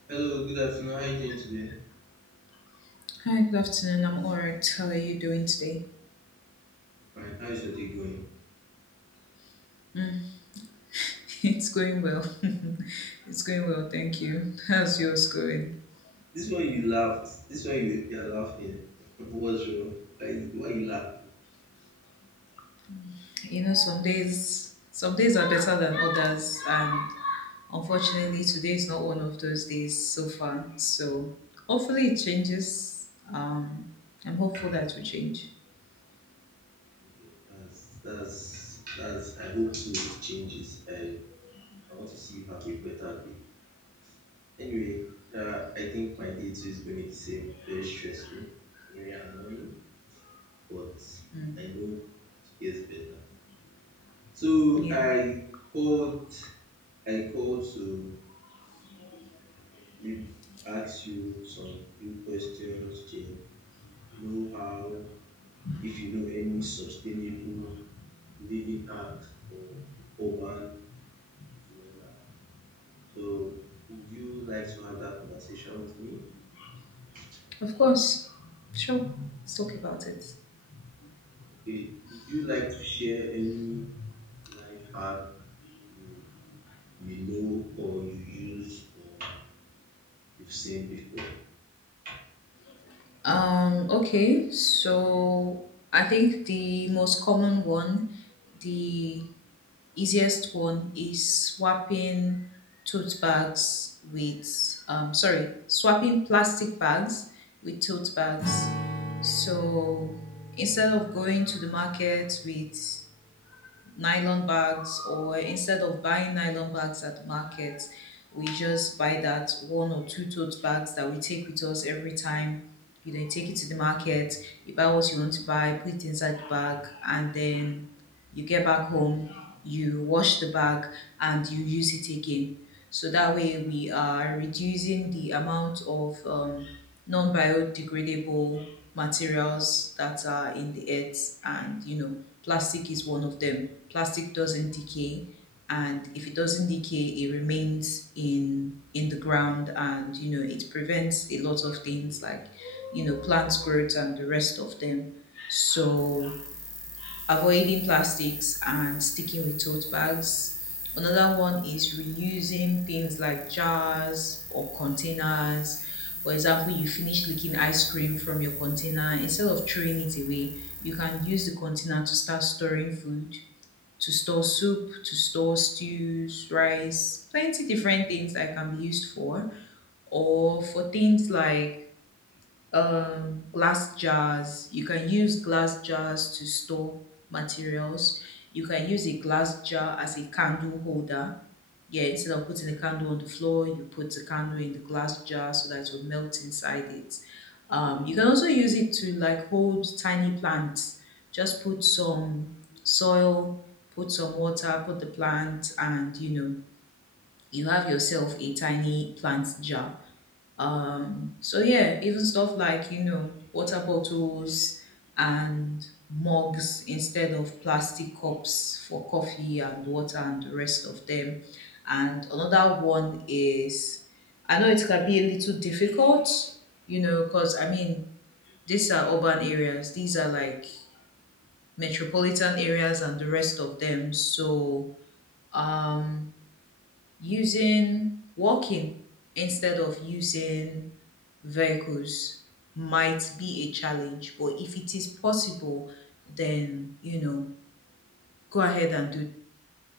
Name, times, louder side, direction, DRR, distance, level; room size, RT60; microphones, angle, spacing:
voice 1, 0.1-1.8 7.1-8.2 16.3-18.8 19.2-19.9 20.2-21.1 34.5-34.8 37.2-37.7 38.0-41.2 41.9-43.4 44.6-45.0 45.3-48.5 48.9-49.7 50.7-51.2 51.6-52.0 52.6-53.2 54.4-55.4 55.7-56.5 57.1-58.1 60.0-60.3 60.6-63.4 64.2-65.1 65.8-67.7 68.4-69.1 69.5-69.8 70.2-70.7 71.7-72.1 73.1-73.5 73.9-76.2 77.1-77.2 81.7-83.8 84.5-85.2 85.9-86.2 87.0-89.3 90.4-91.3, left 1 dB, 50° right, -5 dB, 1.6 m, -34 dB
voice 2, 3.2-5.8 9.9-10.2 10.9-15.7 22.9-24.7 25.0-31.3 31.7-32.9 33.3-33.9 34.2-35.5 42.8-42.9 47.6-47.8 51.3-51.6 54.8-55.0 59.0-59.2 65.6-65.8 66.6-66.7 69.1-69.2 69.7-69.9 74.4-74.5 76.6-76.7 77.6-78.2 78.7-80.3 82.1-82.2 83.7-84.1 85.7-85.9 87.8-87.9 88.4-88.5 93.2-95.5 95.9-98.0 98.6-99.3 100.0-102.4 102.9-107.2 107.6-108.7 109.2-110.2 110.6-113.0 114.0-122.6 123.0-127.8 128.3-132.5 132.9-136.7 137.1-138.6 138.9-142.1 142.5-143.6 143.9-145.2 145.7-155.1 155.4-156.4 157.0-160.5 160.9-170.5 170.8-173.4 174.0-179.4 180.1-181.7 182.7-186.9 187.3-191.3 191.9-197.0 197.3-200.9 201.3-202.5 202.8-203.5 204.0-206.5 207.5-209.9 210.6-214.7 215.2-215.8 216.1-224.0 224.5-226.5 226.9-228.0 228.7-230.8 231.8-234.8 235.5-236.3 237.2-238.0 238.4-238.9 239.4-240.8 241.4-242.3 242.8-245.8 246.4-247.4 248.5-249.3, left 3 dB, 85° left, 6 dB, 0.6 m, -27 dB
Strum, 108.4-113.1, equal, 65° left, 1.3 m, -36 dB
sound 1, 156.0-171.5, left 1 dB, ahead, 0.6 m, -37 dB
3.9 x 3.4 x 2.9 m, 0.65 s
head